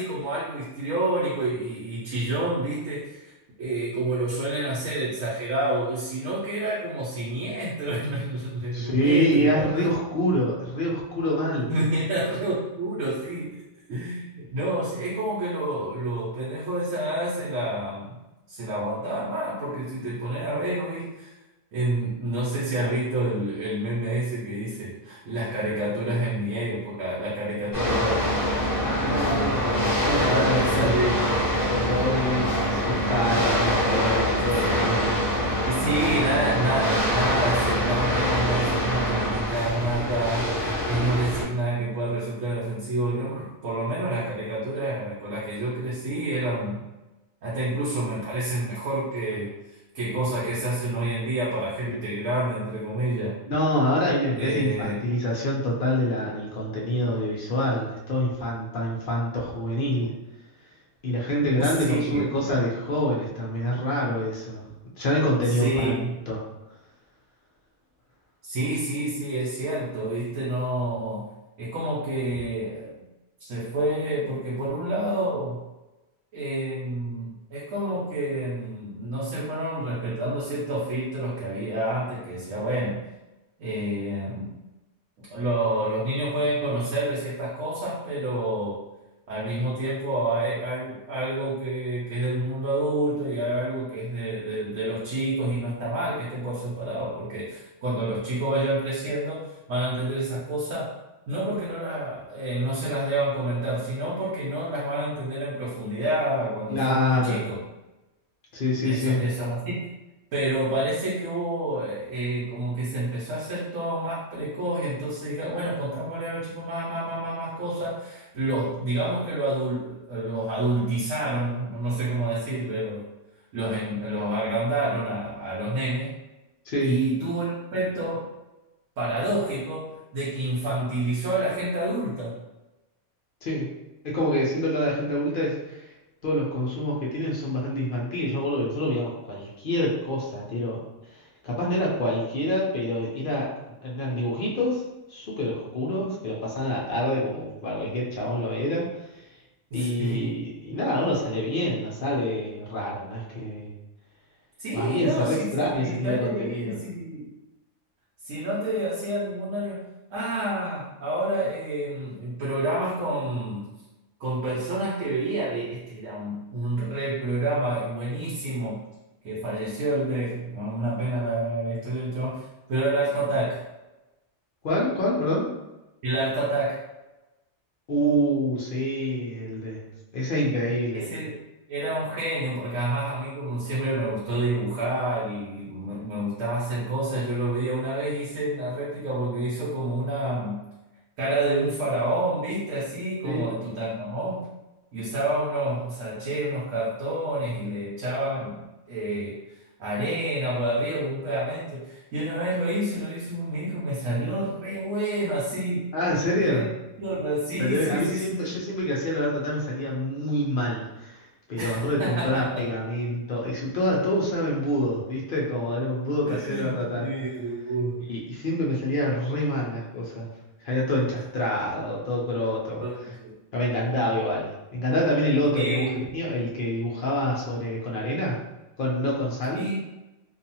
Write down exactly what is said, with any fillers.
como algo histriónico y, y chillón, ¿viste? Eh, como lo suelen hacer, exagerado, sino que era como siniestro el, el Sí, es re miembro. oscuro, es re oscuro mal. Era re oscuro, sí. No, sí, es como que lo- los pendejos de esa edad se la, se la aguantaban más, porque si te pones a ver hoy, en, no sé si has visto el, el meme ese que dice las caricaturas en mi época, las caricaturas de ahora. Ah, sale Robin, Batman, Superman. Y sí, nada, nada, nada, absolutamente nada, es una crítica, nada, es no decir nada que pueda resultar ofensivo. Yo, por lo menos las caricaturas con las que yo crecí eran, hasta incluso me parecen mejor que, que cosas que se hacen hoy en día para gente grande, entre comillas. No, ahora hay una especie de Eh, infantilización total de la- del contenido audiovisual, es todo infan, tan infanto juvenil. Y la gente grande consume sí, cosas de jóvenes también, es raro eso. Ya no hay contenido para sí. adultos. Sí, sí, sí, es cierto, ¿viste? No, es como que se fue, porque por un lado, eh, es como que no se fueron respetando ciertos filtros que había antes, que decía, bueno, eh, lo- los niños pueden conocer de ciertas cosas, pero al mismo tiempo hay, hay algo que, que es del mundo adulto y hay algo que es de, de- de los chicos y no está mal que estén por separado, porque cuando los chicos vayan creciendo van a entender esas cosas, no porque no, la- eh, no se las deban comentar, sino porque no las van a entender en profundidad cuando son muy Claro, chicos. sí, sí, Eso, sí. eso es así. Pero parece que hubo, eh, como que se empezó a hacer todo más precoz, y entonces dijeron, bueno, contámosle a los chicos más, más, más, más, más cosas. Los, digamos que lo adul- los adultizaron, no sé cómo decir, pero los, en- los agrandaron a, a los nenes, Sí, y tuvo el efecto paradójico de que infantilizó a la gente adulta. sí. Es como que siento que ahora la gente adulta es, todos los consumos que tienen son bastante infantiles. Yo me acuerdo que nosotros veíamos cualquier cosa, pero capaz no era cualquiera, pero era, eran dibujitos súper oscuros que los pasaban a la tarde como para cualquier chabón lo era. Sí, Y, y nada, uno sale bien, no sale raro, no es que... Más sí, bien se no, re sí extraña ese sale, tipo de sale bien, contenido. sí. Si no te hacía ningún daño. Ah, ahora em, programas con, con personas que veía. De, este era un, un re programa buenísimo que falleció el de. Una pena la, la historia del chabón. Pero el Art Attack. ¿Cuál? ¿Cuál? Perdón. El Art Attack. Uh, sí, el de... Ese es increíble. Ese era un genio, porque además a mí, como siempre me gustó dibujar y me, me gustaba hacer cosas. Yo lo veía una vez, hice una réplica porque hizo como una cara de un faraón, ¿viste? Así como Sí. de Tutankamón. Y usaba unos sachets, unos cartones y le echaban eh, arena por arriba con un pegamento. Y una vez lo hice, lo hice con mi hijo y me salió re bueno así. Ah, ¿en Re serio? tierno, sí, Salió- A sí, mí sí, sí. siempre, yo siempre que hacía el Art Attack me salía muy mal. Pero me acuerdo que compraba pegamento. Y su, todo, todo usaba embudo, ¿viste? Como era un embudo casero de Art Attack. Sí, seguro. Y, y siempre me salía re mal las cosas. Salía todo enchastrado, todo croto. Pero me encantaba igual. Me encantaba también el otro, el dibujo, el, Sí, genio, el que dibujaba sobre con arena, con, no con sal. sí,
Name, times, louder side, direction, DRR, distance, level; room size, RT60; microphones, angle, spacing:
voice 1, 0.0-3.3 3.6-9.7 11.7-13.6 13.9-18.2 18.5-21.3 21.7-28.4 30.6-31.4 35.7-46.8 47.4-49.5 49.9-53.3 54.4-54.9 61.6-62.5 65.5-66.1 68.4-71.3 71.6-73.0 73.4-75.6 76.3-83.0 83.6-84.5 85.3-88.8 89.3-100.9 101.3-107.6 108.8-109.9 110.3-123.1 123.5-126.2 126.8-128.3 129.0-132.4 149.7-150.4 154.6-155.5 155.8-157.3 158.2-159.8 160.1-163.7 164.2-168.8 169.2-173.6 176.0-176.8 180.9-181.4 181.7-190.6 191.2-194.5 194.9-198.6 198.9-199.4 199.8-205.9 206.4-206.7 207.0-208.5 211.6-212.6 216.3-218.1 222.8-223.3 225.5-226.0 229.5-229.8, right 1 dB, 70° right, -7 dB, 1.0 m, -28 dB
voice 2, 8.7-11.7 28.8-30.9 31.7-35.2 51.9-52.0 53.5-60.2 61.0-64.6 65.0-65.9 66.3-66.4 106.7-107.5 108.5-109.2 126.7-127.0 133.4-133.7 134.0-135.9 136.2-140.8 141.1-143.5 143.8-144.8 145.1-148.9 149.7-153.7 154.7-156.8 174.6-175.6 177.9-179.8 180.1-181.1 193.2-193.5 205.9-206.7 207.6-211.2 211.5-217.1 218.1-220.3 220.6-223.1 223.5-225.9 226.1-228.4 228.8-229.7, equal, 55° left, -3 dB, 0.6 m, -26 dB
sound 1, 27.7-41.4, equal, 15° left, 1.3 m, -24 dB
2.6 x 2.3 x 2.7 m, 0.99 s
omnidirectional pair, 1.4 m